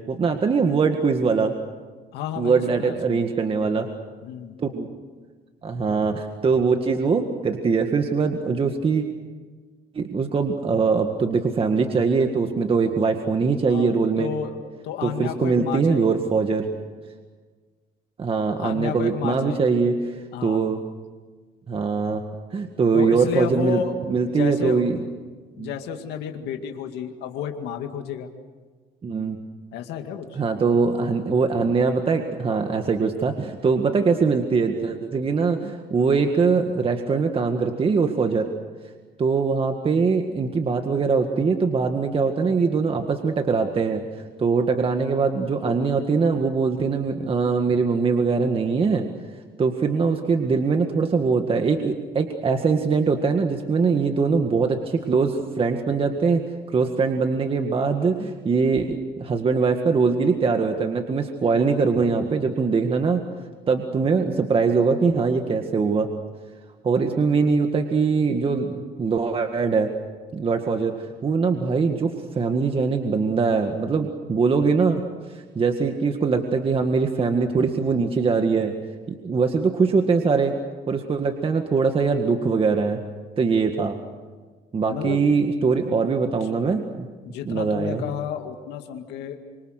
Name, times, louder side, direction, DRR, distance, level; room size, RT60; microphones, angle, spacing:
voice 1, 0.1-1.5 2.4-3.9 4.6-4.9 5.6-9.1 9.9-14.3 15.0-16.7 18.2-20.8 21.7-22.2 22.5-23.8 24.1-25.0 25.6-25.7 29.0-29.4 30.4-38.5 39.2-44.0 44.4-49.1 49.6-56.4 56.7-63.2 63.7-66.1 66.8-69.9 70.3-75.0 75.3-78.8 79.1-80.6 80.9-83.0 83.4-84.0 84.7-87.1 87.5-88.0, right 5 dB, 35° right, 5 dB, 1.9 m, -22 dB
voice 2, 2.1-3.2 3.7-3.9 4.2-4.6 13.7-16.2 18.6-19.6 20.3-20.7 22.9-23.9 24.3-24.8 25.6-28.3 29.7-30.3 84.9-85.2 85.6-85.7 86.4-86.5 87.2-89.4, left 8 dB, 85° left, 5 dB, 2.2 m, -31 dB
27.0 x 26.0 x 6.6 m, 1.4 s
cardioid pair, 110°, 17 cm